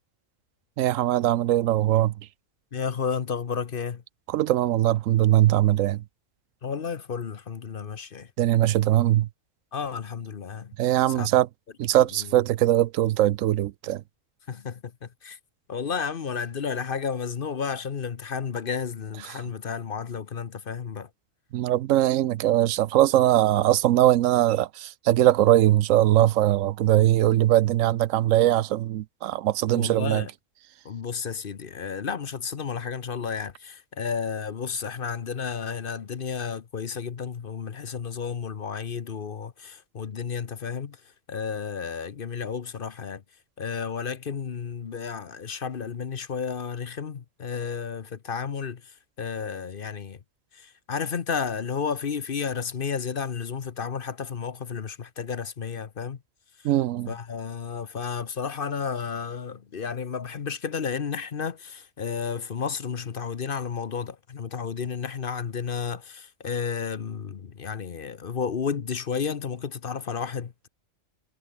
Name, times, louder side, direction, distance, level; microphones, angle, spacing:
voice 1, 0.8-2.1 4.3-6.0 8.4-9.3 10.8-11.5 11.8-14.0 21.5-30.2 56.6-57.1, right 13 dB, 85° right, 1.0 m, -21 dB
voice 2, 2.7-4.0 6.6-8.3 9.7-10.7 11.1-11.3 12.2-12.3 14.5-15.4 15.7-21.1 29.7-30.3 30.8-41.0 41.3-43.2 43.6-48.8 49.2-50.2 50.5-56.2 57.1-70.7, left 6 dB, 45° left, 1.0 m, -32 dB
omnidirectional pair, 1.3 m